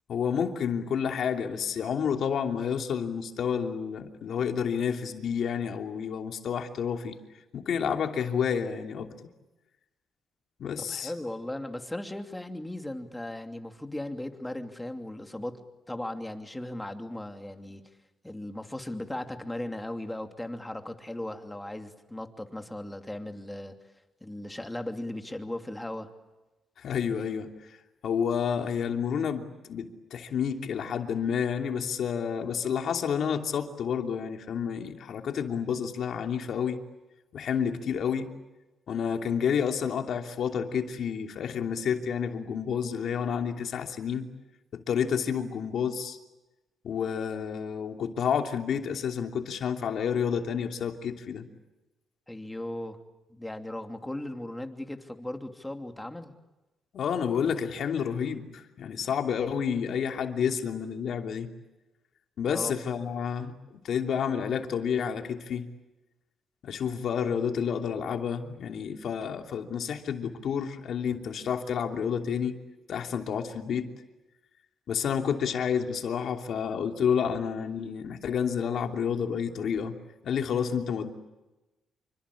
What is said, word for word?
هو ممكن كل حاجة، بس عمره طبعا ما يوصل للمستوى اللي هو يقدر ينافس بيه يعني، أو يبقى مستوى احترافي. ممكن يلعبها كهواية يعني أكتر طب بس. حلو والله. انا بس انا شايفها يعني ميزه، انت يعني المفروض يعني بقيت مرن فاهم، والاصابات طبعا يعني شبه معدومه يعني. المفاصل بتاعتك مرنه قوي بقى، وبتعمل حركات حلوه لو عايز تتنطط مثلا، ولا تعمل آه، الشقلبه دي اللي بيتشقلبوها في الهوا. أيوه أيوه. هو هي المرونة بت- بتحميك إلى حد ما يعني، بس بس اللي حصل إن أنا اتصبت برضه يعني فاهم. حركات الجمباز أصلها عنيفة أوي وحمل كتير أوي. وأنا كان جالي أصلا قطع في وتر كتفي في آخر مسيرتي يعني في الجمباز، اللي هي وأنا عندي تسع سنين. اضطريت أسيب الجمباز و... وكنت هقعد في البيت أساسا، ما كنتش هنفع لأي رياضة تانية بسبب كتفي ده. ايوه، يعني رغم كل المرونات دي كتفك برضو اتصاب واتعمل. اه انا بقول لك الحمل رهيب يعني، صعب قوي اي حد يسلم من اللعبة دي. بس اه. ف ابتديت بقى اعمل علاج طبيعي على كتفي، اشوف بقى الرياضات اللي اقدر العبها يعني. ف... فنصيحة الدكتور قال لي انت مش هتعرف تلعب رياضة تاني، انت احسن تقعد في البيت. بس انا ما كنتش عايز بصراحة، فقلت له لا انا يعني محتاج انزل العب رياضة بأي طريقة. قال لي خلاص انت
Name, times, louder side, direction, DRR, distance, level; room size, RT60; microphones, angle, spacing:
voice 1, 0.1-7.2 7.5-9.3 10.6-11.1 26.8-27.5 28.0-36.8 37.3-38.3 38.9-44.3 44.7-46.2 46.8-51.4 56.9-61.5 62.4-65.7 66.6-72.6 72.9-73.9 74.9-80.0 80.2-81.1, left 7 dB, 65° left, 4 dB, 2.9 m, -30 dB
voice 2, 10.8-15.6 15.9-17.8 18.2-23.7 24.2-26.1 52.3-53.0 53.3-56.3 62.4-62.7, left 1 dB, 10° left, 5 dB, 2.8 m, -37 dB
27.0 x 25.0 x 8.5 m, 1.1 s
cardioid pair, 90°, 0 cm